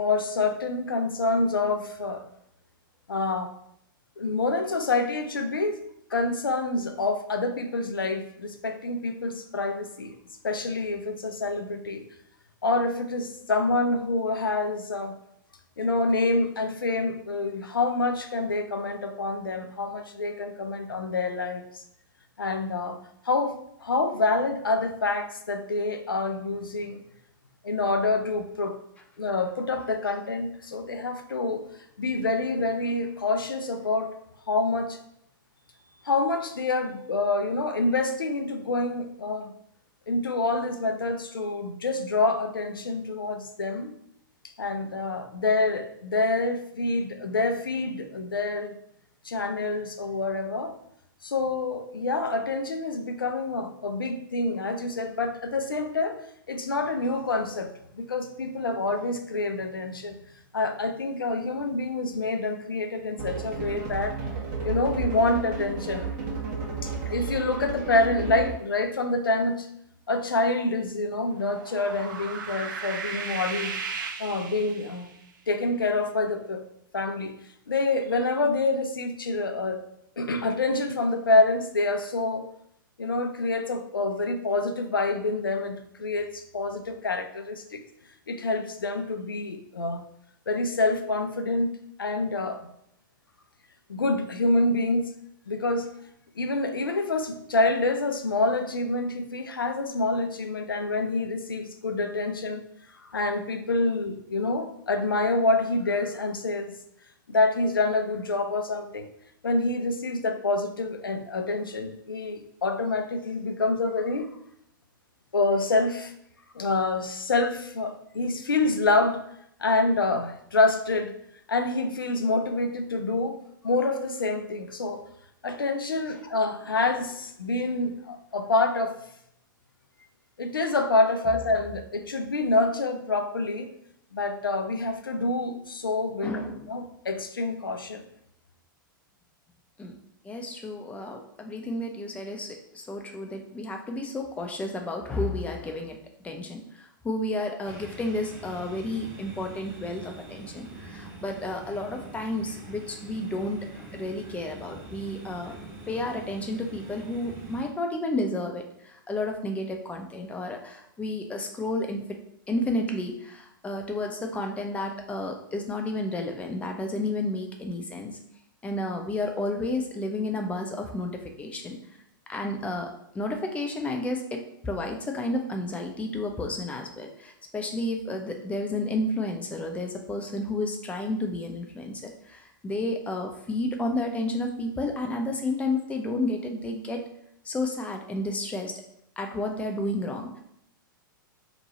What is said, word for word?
or certain concerns of uh, uh, more than society, it should be concerns of other people's life, respecting people's privacy, especially if it's a celebrity or if it is someone who has, uh, you know, name and fame. Uh, how much can they comment upon them? How much they can comment on their lives? And uh, how how valid are the facts that they are using in order to pro- uh, put up the content. So they have to be very very cautious about how much how much they are uh, you know investing into going uh, into all these methods to just draw attention towards them, and uh, their their feed their feed their channels or whatever. So yeah, attention is becoming a, a big thing, as you said, but at the same time it's not a new concept because people have always craved attention. I, I think a human being is made and created in such a way that, you know, we want attention. If you look at the parent, like right from the time a, ch- a child is, you know, nurtured and being cared for, being modeled, uh, being uh, taken care of by the p- family, they whenever they receive chil- uh, attention from the parents, they are so, you know, it creates a, a very positive vibe in them. It creates positive characteristics. It helps them to be uh, very self confident and uh, good human beings, because even even if a s- child is a small achievement, if he has a small achievement and when he receives good attention and people, you know, admire what he does and says that he's done a good job or something, when he receives that positive and attention, he automatically becomes a very uh, self uh, self uh, he feels loved and uh, trusted, and he feels motivated to do more of the same thing. So attention uh, has been a part of it is a part of us, and it should be nurtured properly, but uh, we have to do so with, you know, extreme caution. Yes, true. Uh, everything that you said is so true that we have to be so cautious about who we are giving it attention, who we are uh, gifting this uh, very important wealth of attention. But uh, a lot of times, which we don't really care about, we uh, pay our attention to people who might not even deserve it. A lot of negative content, or we uh, scroll infi- infinitely uh, towards the content that uh, is not even relevant, that doesn't even make any sense. And uh, we are always living in a buzz of notification, and uh, notification, I guess, it provides a kind of anxiety to a person as well, especially if uh, th- there's an influencer or there's a person who is trying to be an influencer. They uh, feed on the attention of people, and at the same time, if they don't get it, they get so sad and distressed at what they're doing wrong.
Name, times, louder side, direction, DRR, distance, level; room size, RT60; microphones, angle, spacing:
voice 1, 0.0-2.3 3.1-3.5 4.2-5.8 6.1-10.1 10.4-12.1 12.6-15.2 15.8-21.8 22.4-23.0 23.2-27.0 27.6-28.8 29.2-31.6 32.0-34.1 34.5-35.0 36.0-39.5 40.1-43.9 44.6-48.8 49.2-50.7 51.2-56.2 56.5-60.2 60.5-64.2 64.6-66.1 66.8-69.7 70.1-73.8 74.2-75.2 75.5-76.6 76.9-77.3 77.7-79.8 80.2-82.5 83.0-87.8 88.3-90.0 90.5-91.7 92.0-92.7 93.9-95.1 95.5-95.9 96.4-102.6 103.0-106.7 107.3-109.1 109.4-114.3 115.3-116.1 116.5-119.2 119.6-121.1 121.5-123.4 123.6-125.1 125.4-128.9 130.4-133.7 134.1-136.4 136.7-138.0, left 2 dB, 85° left, 8 dB, 0.4 m, -27 dB
sound 1, 63.2-68.7, right 5 dB, 50° right, 1.1 m, -33 dB
sound 2, 71.4-75.2, right 5 dB, 65° right, 0.5 m, -36 dB
voice 2, 136.2-136.8 139.8-139.9 140.2-155.5 155.9-162.2 162.5-168.2 168.6-171.8 172.3-187.0 187.4-188.8 189.2-190.4, left 2 dB, 10° left, 3 dB, 0.5 m, -31 dB
sound 3, 147.6-157.7, right 2 dB, 25° right, 1.0 m, -44 dB
2.9 x 2.2 x 4.1 m, 0.74 s
figure-of-eight pair, 105°, 11 cm